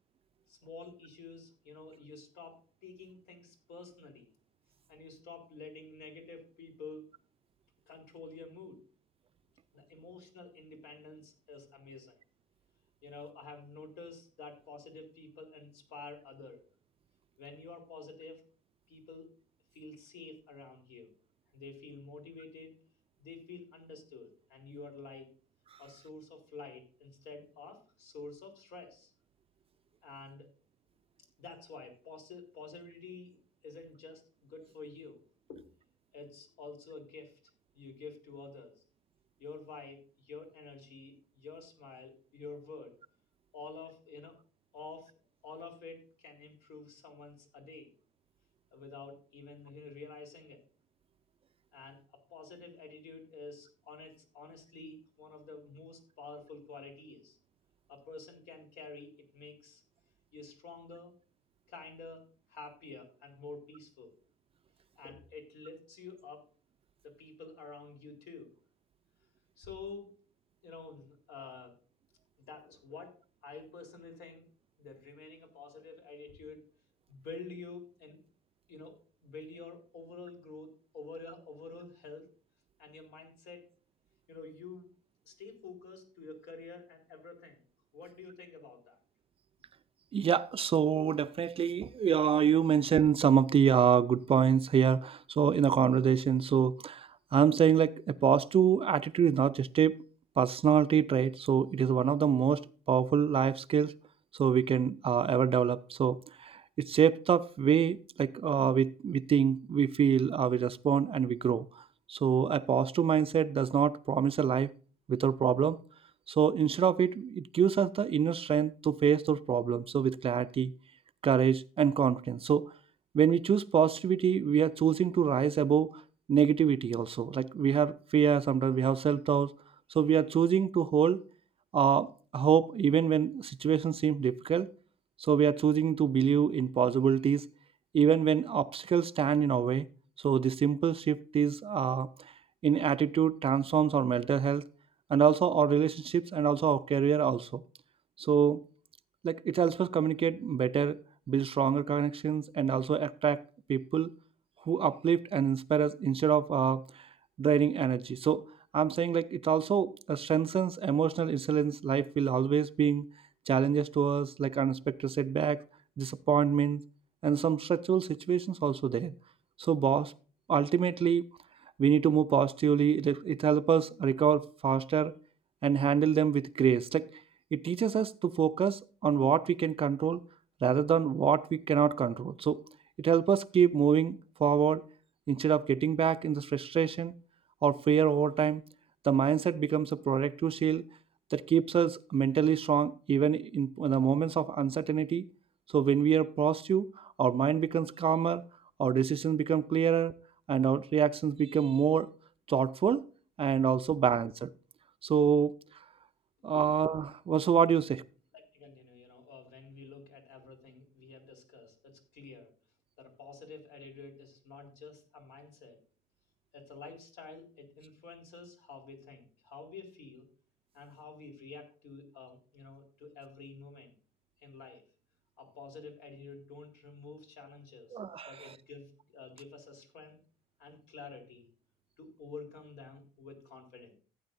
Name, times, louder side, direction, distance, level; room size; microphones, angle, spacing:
voice 1, 0.5-4.3 4.9-7.1 7.9-8.8 9.7-12.2 13.0-16.6 17.4-18.4 18.9-19.3 19.7-21.1 21.5-22.8 23.2-25.3 25.8-29.1 30.0-30.5 31.4-34.2 34.5-35.2 35.5-35.6 36.1-37.4 37.7-38.8 39.4-43.0 43.5-44.3 44.7-45.1 45.4-47.9 48.7-50.6 51.7-57.4 57.9-59.8 60.3-61.2 61.7-62.2 62.5-64.1 65.0-66.5 67.0-68.5 69.6-70.2 70.6-71.7 72.5-73.2 73.4-74.4 74.8-76.6 77.1-78.2 78.7-82.3 82.8-83.7 84.3-84.9 85.3-87.6 87.9-89.0 206.5-206.7 208.3-212.5 213.0-215.8 216.5-220.3 220.7-224.0 224.4-224.8 225.4-228.0 228.3-230.2 230.6-231.5 232.0-233.9, left 4 dB, 80° left, 3.8 m, -49 dB
voice 2, 90.1-100.0 100.4-103.9 104.3-114.7 115.1-115.8 116.3-120.7 121.2-122.6 123.1-126.0 126.3-129.5 129.9-131.2 131.7-134.7 135.2-137.4 137.9-139.9 140.2-142.1 142.6-144.6 145.1-147.6 148.2-148.6 149.2-151.0 151.3-153.4 153.7-154.1 154.7-157.1 157.4-158.4 158.7-163.0 163.5-165.6 166.0-166.8 167.2-169.1 169.6-170.1 170.5-171.2 171.8-175.1 175.6-177.1 177.5-180.2 180.6-182.6 183.0-184.8 185.3-187.1 187.6-188.6 189.0-190.8 191.3-195.3 195.7-198.4 198.8-200.1 200.5-202.1 202.5-203.0 203.4-204.5 205.0-205.5 206.4-208.0 227.9-228.3, right 8 dB, 35° right, 0.4 m, -26 dB
16.0 x 9.0 x 2.6 m
cardioid pair, 110°, 17 cm